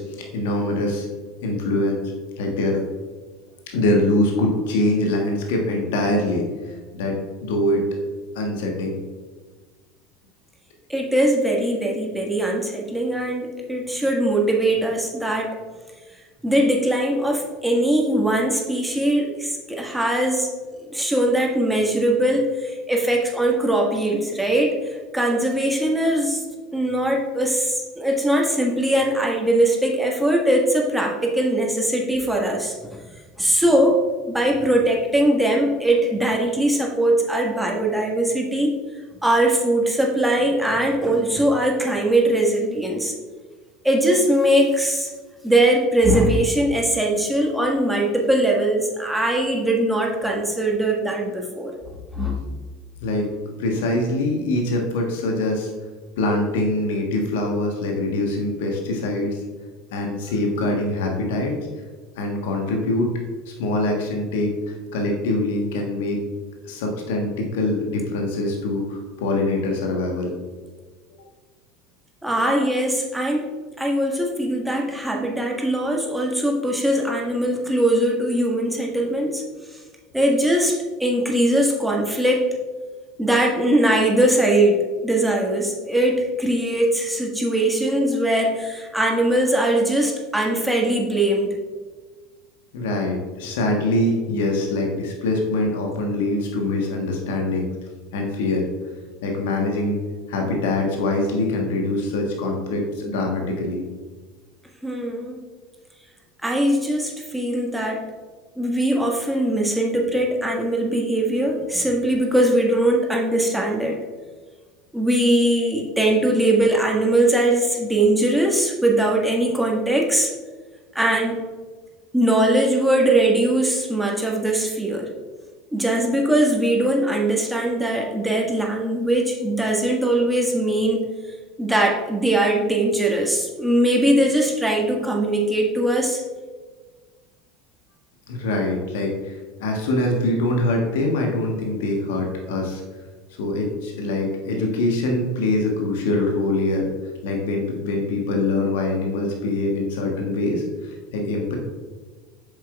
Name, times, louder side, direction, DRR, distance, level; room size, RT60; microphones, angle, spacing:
voice 1, 0.1-1.1 1.4-2.0 2.4-2.8 3.7-7.1 7.4-7.8 8.3-9.0 53.0-53.3 53.6-55.7 56.2-59.4 59.9-61.5 62.1-63.1 63.5-66.2 66.6-70.3 71.1-71.2 92.7-97.7 98.1-98.6 99.2-100.0 100.3-103.8 138.3-142.8 143.4-146.9 147.2-151.6, left 2 dB, 70° left, 1 dB, 1.2 m, -23 dB
voice 2, 10.9-15.5 16.4-20.5 20.8-26.4 26.7-33.0 33.4-34.0 34.3-38.7 39.2-43.1 43.8-45.1 45.4-51.7 52.1-52.4 72.2-73.5 73.8-79.4 79.7-79.8 80.1-82.5 83.2-91.5 104.8-105.4 106.4-108.0 108.6-114.0 114.9-120.3 120.9-121.4 122.1-125.1 125.7-131.0 131.6-136.2, right 1 dB, 5° right, -1 dB, 1.6 m, -21 dB
8.0 x 6.6 x 2.4 m, 1.4 s
hypercardioid pair, 75°, 0 cm